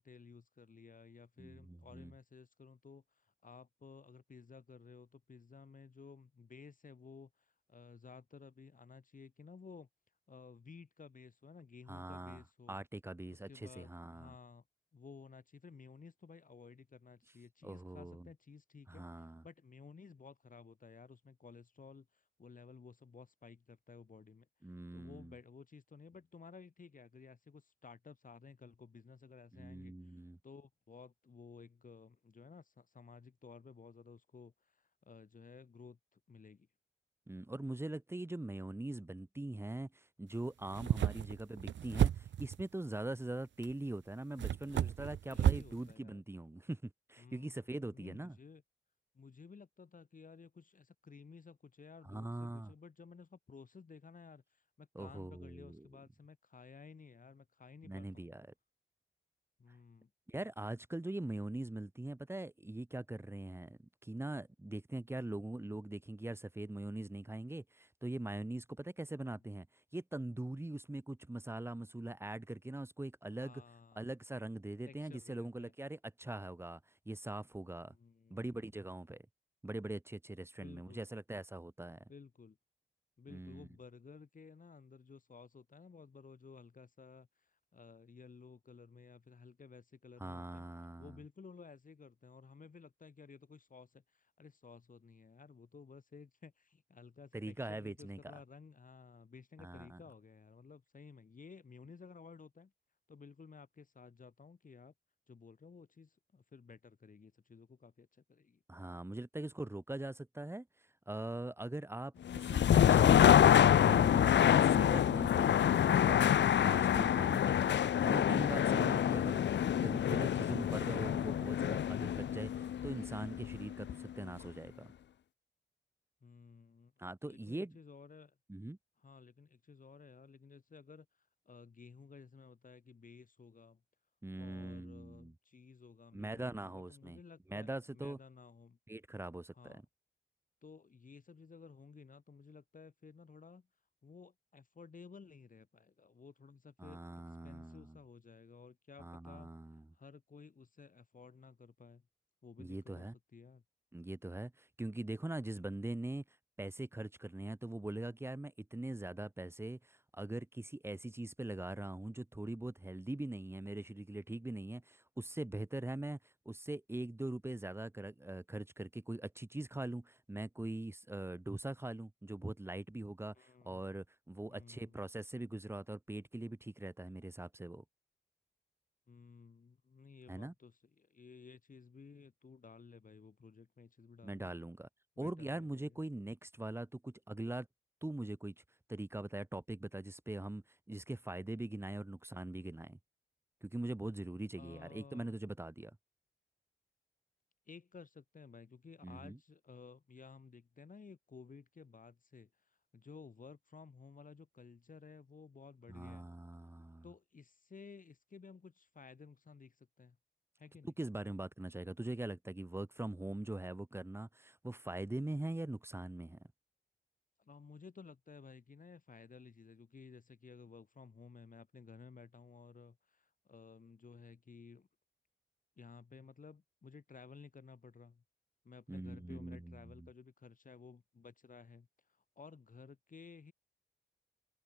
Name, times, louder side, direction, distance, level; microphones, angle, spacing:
voice 1, 0.0-9.9 10.3-12.8 13.5-14.6 14.9-36.7 40.9-41.2 45.3-46.2 47.2-47.7 47.9-48.6 49.1-58.3 59.6-60.1 73.4-74.1 74.9-75.7 77.9-78.6 80.6-81.1 82.1-82.6 83.2-90.7 91.0-102.7 103.1-104.9 105.3-108.6 126.2-126.9 127.3-128.4 129.0-133.8 134.3-138.8 139.5-139.8 140.6-143.7 144.0-149.5 149.9-152.1 152.4-153.6 173.3-173.8 174.5-175.0 179.1-184.5 185.2-186.0 194.6-195.3 197.7-206.3 207.0-210.2 210.6-210.9 217.4-224.9 225.8-228.2 228.6-233.5, left 5 dB, 45° left, 7.6 m, -56 dB
voice 2, 1.4-2.1 11.9-12.4 12.7-14.3 17.6-18.3 18.9-19.4 24.6-25.3 29.5-30.4 37.3-48.4 52.1-52.7 54.9-55.9 57.8-58.5 60.3-69.7 69.9-73.6 74.0-76.8 77.1-77.9 78.3-79.3 79.6-82.0 83.3-83.7 90.2-91.2 97.3-98.2 99.6-100.0 108.7-113.3 113.7-116.2 116.6-124.9 127.0-127.8 128.5-128.8 134.2-135.3 136.1-137.2 137.5-138.2 138.9-139.8 146.8-148.0 149.0-149.8 152.6-153.1 153.9-177.8 180.3-180.5 184.2-184.9 185.2-187.7 188.0-188.5 188.9-193.0 193.6-196.0 199.0-199.4 205.9-207.1 211.0-216.4 228.9-230.1, right 1 dB, 10° right, 7.7 m, -42 dB
sound 1, 40.7-42.6 43.6-43.7 44.4-45.7, right 10 dB, 70° right, 0.6 m, -32 dB
sound 2, 112.3-124.1, left 10 dB, 65° left, 0.5 m, -27 dB
wide cardioid pair, 165°, 19 cm